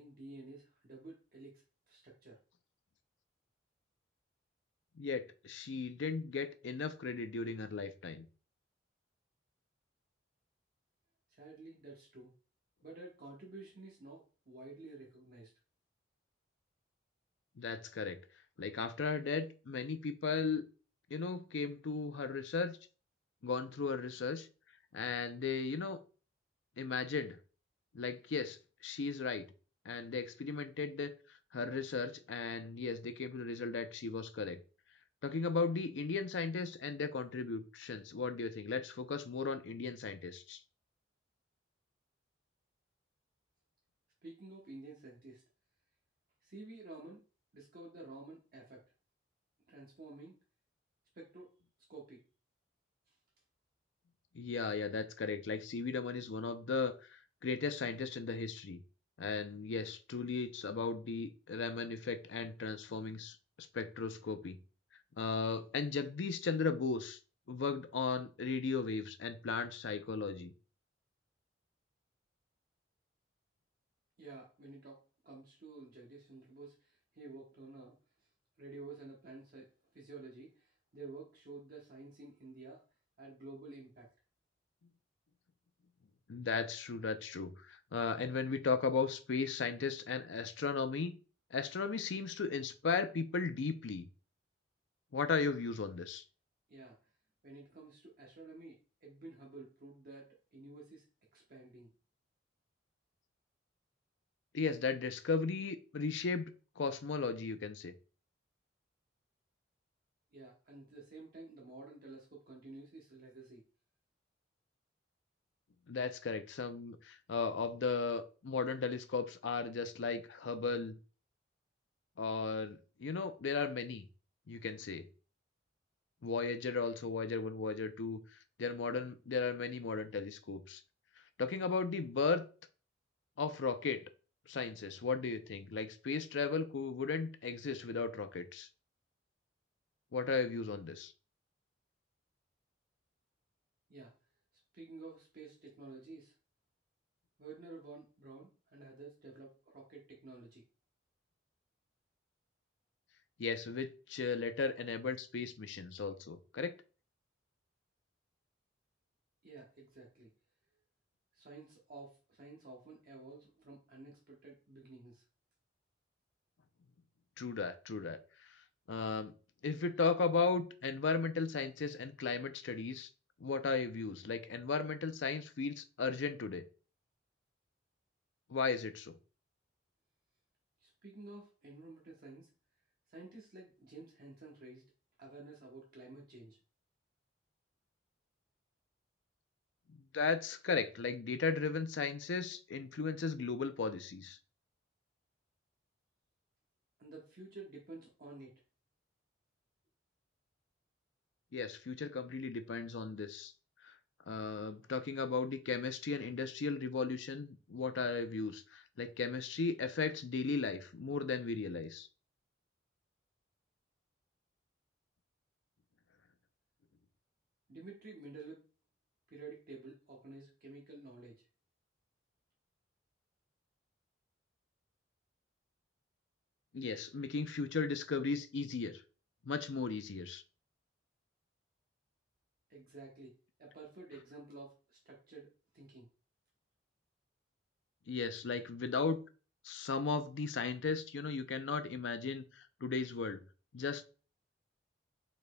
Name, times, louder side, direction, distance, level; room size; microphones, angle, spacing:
voice 1, 0.0-2.4 11.3-12.3 12.8-15.5 44.2-45.4 46.4-47.2 47.5-48.8 49.7-50.4 51.1-51.5 51.9-52.2 53.1-53.2 74.2-78.3 78.6-82.8 83.2-84.1 96.7-97.1 97.4-101.0 101.3-101.9 110.3-113.7 143.9-144.1 144.7-146.4 147.4-150.6 159.4-160.3 161.3-165.2 180.8-182.5 183.1-184.8 185.2-186.6 197.0-198.6 217.7-218.7 219.3-221.5 232.7-236.1, right 3 dB, 55° right, 0.9 m, -52 dB
voice 2, 5.0-8.3 17.6-18.2 18.6-20.6 21.1-22.8 23.4-24.5 24.9-26.0 26.8-27.4 27.9-28.6 28.8-29.4 29.9-31.1 31.5-34.6 35.2-40.6 54.3-58.8 59.2-63.4 63.7-64.6 65.2-67.2 67.5-70.5 86.3-91.1 91.5-94.1 95.1-96.2 104.5-106.5 106.8-108.0 115.9-121.0 122.2-124.1 124.5-125.1 126.2-128.2 128.6-130.8 131.4-132.4 133.4-134.0 134.5-138.7 140.1-141.1 153.4-156.7 167.4-168.2 168.9-169.3 169.6-173.1 173.4-176.6 178.5-179.1 190.1-194.4 201.5-203.5 204.3-212.1 226.7-229.0 229.5-230.4 238.1-239.2 239.6-243.4 243.7-244.0, left 4 dB, 85° left, 0.5 m, -36 dB
5.0 x 4.0 x 2.2 m
head